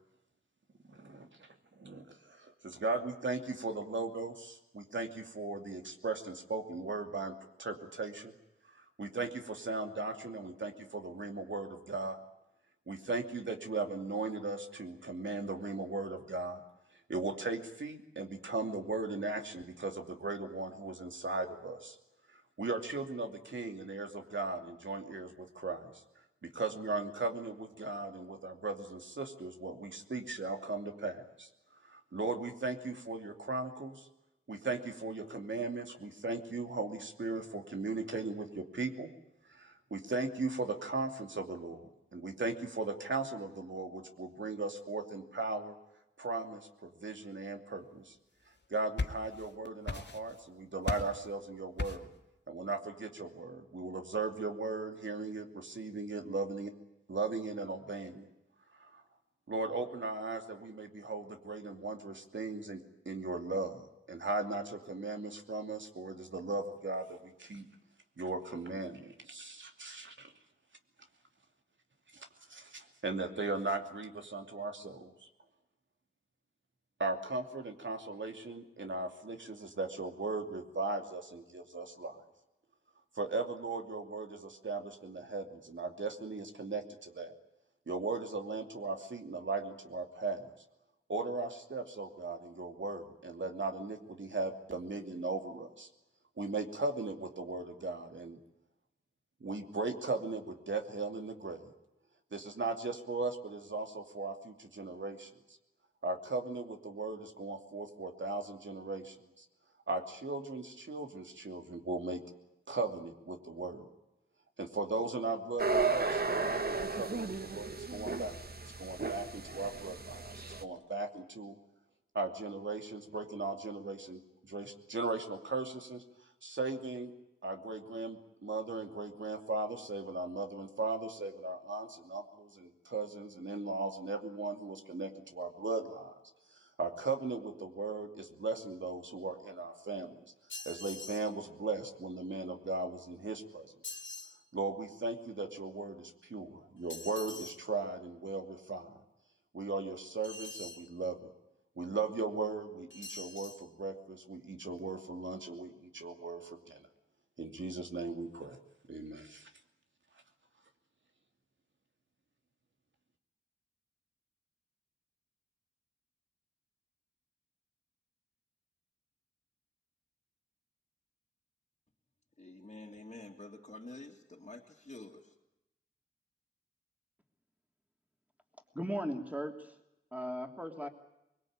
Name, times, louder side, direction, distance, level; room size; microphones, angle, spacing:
voice 1, 0.9-7.3 7.6-8.3 8.8-12.2 12.9-16.6 17.1-22.0 22.6-25.9 26.4-31.5 31.8-34.1 34.5-39.1 39.5-45.7 46.2-48.1 48.7-52.1 52.5-56.7 57.1-58.3 58.8-59.0 59.5-62.8 63.1-67.7 68.2-70.3 72.1-75.1 77.0-82.2 83.1-87.3 87.9-90.5 91.1-95.9 96.4-98.4 99.4-101.7 102.3-105.6 106.0-109.4 109.9-112.2 112.7-113.9 114.6-121.5 122.1-126.0 126.4-127.1 127.4-136.1 136.5-140.2 140.7-144.0 144.5-149.0 149.5-151.2 151.8-156.9 157.4-158.6 158.9-159.5, right 3 dB, 80° right, 2.7 m, -38 dB
sound 1, 48.6-49.5 49.8-50.5 50.8-51.2 51.8-52.2, left 3 dB, 70° left, 2.1 m, -37 dB
sound 2, 115.6-120.6, right 4 dB, 55° right, 1.4 m, -34 dB
sound 3, 140.5-141.3 143.8-144.4 146.9-147.6 150.2-150.9 152.9-153.6, left 3 dB, 85° left, 2.5 m, -45 dB
voice 2, 172.4-175.3, left 2 dB, 35° left, 2.4 m, -49 dB
voice 3, 178.7-179.7 180.1-180.9, equal, 10° right, 3.1 m, -37 dB
24.0 x 22.0 x 8.9 m
wide cardioid pair, 75°, 19 cm